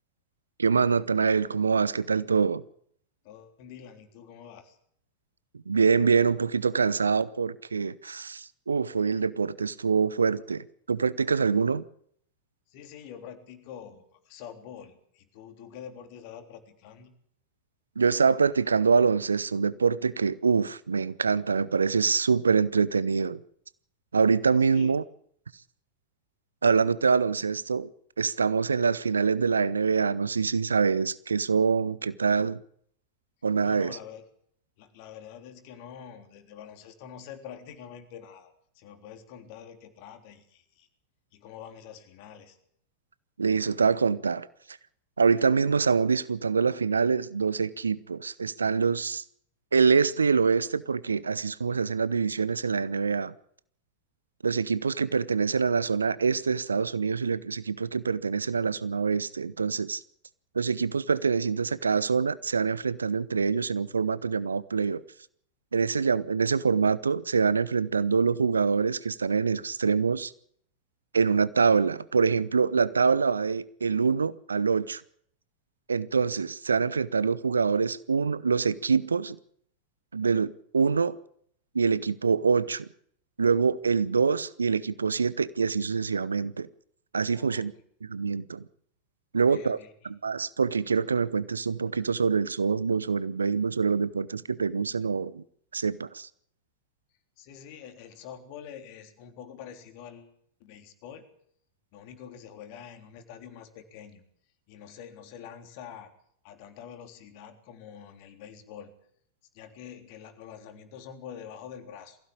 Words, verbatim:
¿Qué más, Natanael? ¿Cómo vas? ¿Qué tal todo? Todo bien, Dylan, ¿y tú cómo vas? Bien, bien, un poquito cansado porque, uf, hoy el deporte estuvo fuerte. ¿Tú practicas alguno? Sí, sí, yo practico softball. ¿Y tú, tú qué deporte estás practicando? Yo estaba practicando baloncesto, un deporte que, uf, me encanta, me parece súper entretenido. Ahorita Sí, mismo, hablándote de baloncesto, estamos en las finales de la N B A. No sé si sabes qué son, qué tal o nada no, de no, la, eso. ver- la, la verdad es que no, de, de baloncesto no sé prácticamente nada. Si me puedes contar de qué trata y, y, y cómo van esas finales. Listo, te voy a contar. Ahorita mismo estamos disputando las finales, dos equipos. Están los, el este y el oeste, porque así es como se hacen las divisiones en la N B A. Los equipos que pertenecen a la zona este de Estados Unidos y los equipos que pertenecen a la zona oeste. Entonces, los equipos pertenecientes a cada zona se van enfrentando entre ellos en un formato llamado playoff. En ese, llam- en ese formato se van enfrentando los jugadores que están en extremos en una tabla. Por ejemplo, la tabla va de el uno al ocho. Entonces, se van a enfrentar los jugadores, uno, los equipos del uno y el equipo ocho, luego el dos y el equipo siete y así sucesivamente. Así Oh, funciona ok, el entrenamiento. ok, Luego te voy ok. a contar Y- más porque quiero que me cuentes un poquito sobre el softball, sobre el béisbol, sobre los deportes que te gusten o sepas. sí, sí, el, el softball e- es un poco parecido al béisbol. Lo único que se juega en un estadio más pequeño y no se, no se lanza a tanta velocidad como en el béisbol, ya que, que la- los lanzamientos son por debajo del brazo.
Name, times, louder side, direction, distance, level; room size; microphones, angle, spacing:
voice 1, 0.6-2.6 5.7-11.8 18.0-23.4 24.1-25.0 26.6-27.9 28.2-32.6 33.4-34.0 43.4-44.5 45.2-49.2 49.7-53.3 54.4-60.0 60.5-65.0 65.7-70.3 71.1-75.0 75.9-79.4 80.1-81.2 81.7-82.9 83.4-86.7 87.1-87.7 88.0-88.7 89.3-89.8 90.0-95.4 95.7-96.3, right 5 dB, 75° right, 0.8 m, -25 dB
voice 2, 3.2-4.8 12.7-17.2 24.7-24.9 33.6-34.2 34.8-40.9 41.3-42.6 87.3-87.7 89.3-89.9 97.4-100.4 100.6-101.3 101.9-104.3 104.7-106.1 106.4-108.9 109.5-112.2, left 8 dB, 45° left, 3.5 m, -46 dB
22.5 x 16.0 x 8.6 m
figure-of-eight pair, 90°, 0 cm